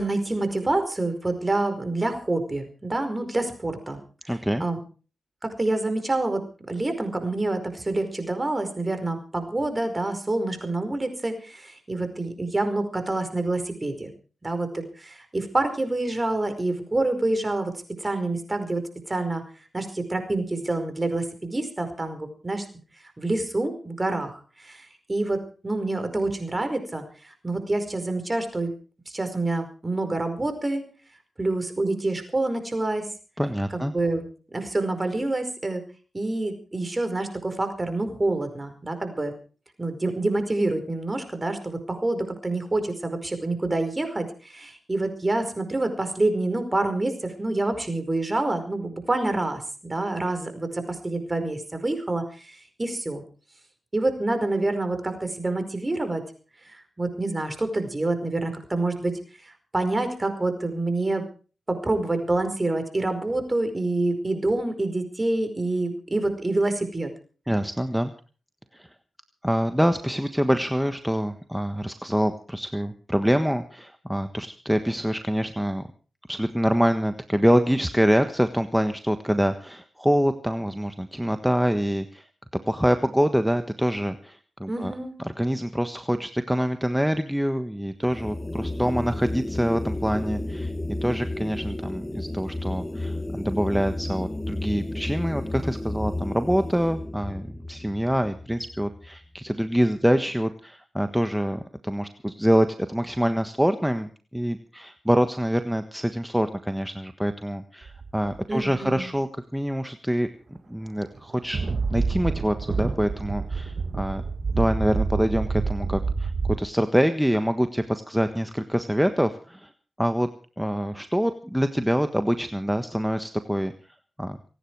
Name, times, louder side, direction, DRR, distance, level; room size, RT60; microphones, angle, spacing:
voice 1, 0.0-4.0 4.6-4.8 5.4-6.4 6.7-14.1 14.4-17.7 18.0-19.4 19.7-22.6 23.2-27.0 27.4-28.7 29.1-30.8 31.4-33.0 33.7-35.8 36.1-39.3 39.8-53.2 53.9-56.2 56.6-59.2 59.7-61.3 61.7-67.1 84.7-85.1 108.5-109.1, right 2 dB, 30° right, 8 dB, 4.9 m, -27 dB
voice 2, 4.3-4.6 33.4-33.9 67.5-68.1 68.7-68.9 69.4-75.8 76.3-82.3 82.7-84.9 85.2-110.3 110.7-111.6 111.9-114.2 114.5-119.7 120.0-120.3 120.6-123.7 124.2-124.4, equal, 5° right, 9 dB, 1.4 m, -25 dB
sound 1, 88.0-99.4, left 1 dB, 15° left, 1.6 m, -32 dB
sound 2, 107.8-108.4 110.6-110.7 111.2-116.6, right 4 dB, 60° right, 1.6 m, -28 dB
26.0 x 10.0 x 4.8 m, 0.39 s
supercardioid pair, 40°, 0 cm